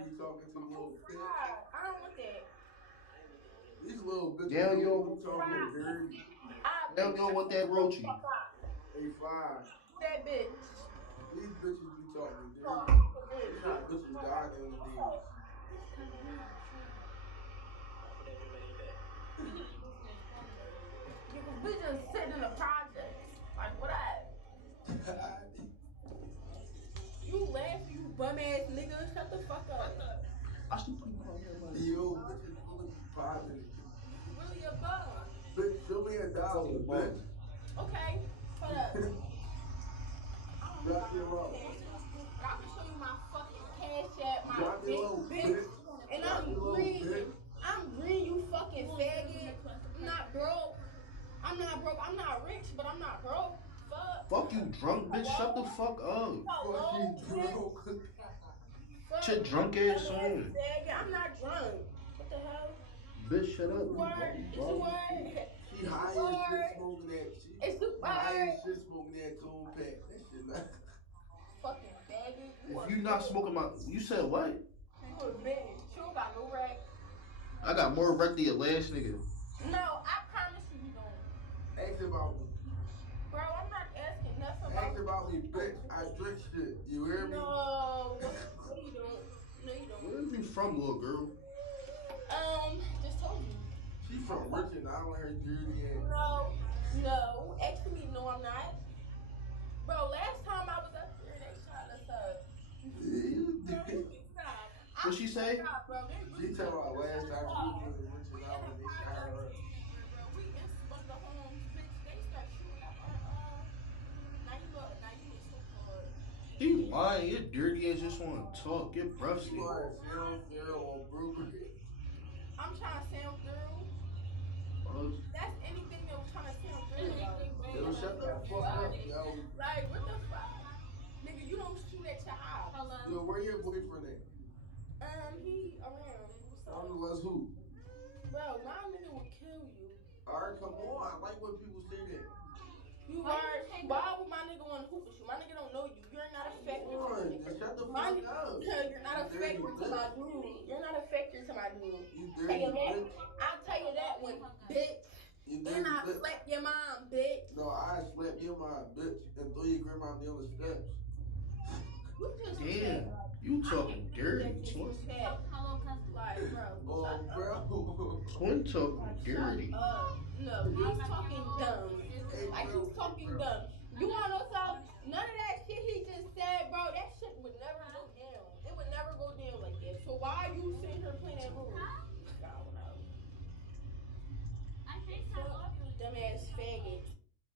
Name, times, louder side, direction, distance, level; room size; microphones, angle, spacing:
voice 1, 0.0-1.3 3.8-6.2 7.0-7.1 8.9-9.7 11.3-12.8 13.4-15.1 19.4-19.6 24.8-25.6 30.3-30.7 31.7-33.7 35.5-37.1 38.7-39.1 40.8-41.6 44.4-45.6 46.2-47.2 56.6-58.5 65.7-67.6 68.0-71.0 81.8-82.5 84.7-87.5 88.2-88.7 94.0-96.0 96.8-97.0 102.9-104.0 106.4-109.5 119.4-121.7 127.0-127.2 127.7-129.4 133.0-134.2 136.7-137.4 140.3-142.2 146.5-148.6 149.1-150.0 152.1-153.0 155.5-156.2 157.5-160.8 161.6-161.9 166.3-168.4 170.6-170.8 172.3-173.4, right 2 dB, 10° left, 1.1 m, -40 dB
voice 2, 0.7-4.1 5.4-7.3 7.8-9.2 9.7-11.9 12.2-25.0 26.0-33.5 33.7-35.6 37.5-45.5 45.9-54.7 55.1-55.7 56.5-57.6 58.4-59.6 59.9-66.8 67.6-68.6 69.7-69.8 70.3-70.5 71.3-73.3 74.9-77.8 79.2-90.5 91.3-94.7 95.3-103.0 103.7-104.0 104.4-106.8 107.1-116.8 117.8-120.9 121.3-121.5 121.9-133.2 133.7-133.9 134.3-137.2 137.8-140.2 140.5-141.0 141.8-148.2 148.6-155.3 155.6-157.6 159.4-159.7 160.4-160.7 161.2-167.9 168.2-168.3 168.7-187.1, right 4 dB, 70° right, 0.9 m, -40 dB
voice 3, 4.5-5.6 7.0-8.1 26.4-26.8 29.8-30.1 30.7-31.8 32.1-32.2 36.5-37.1 54.3-56.4 59.2-60.5 63.2-65.2 72.7-74.6 77.6-79.2 90.0-91.3 105.0-105.6 116.6-119.7 124.8-125.1 162.6-163.1 163.4-163.9 164.2-165.0 168.4-169.7 181.6-181.7, left 4 dB, 65° left, 1.0 m, -34 dB
2.7 x 2.3 x 3.2 m
omnidirectional pair, 1.5 m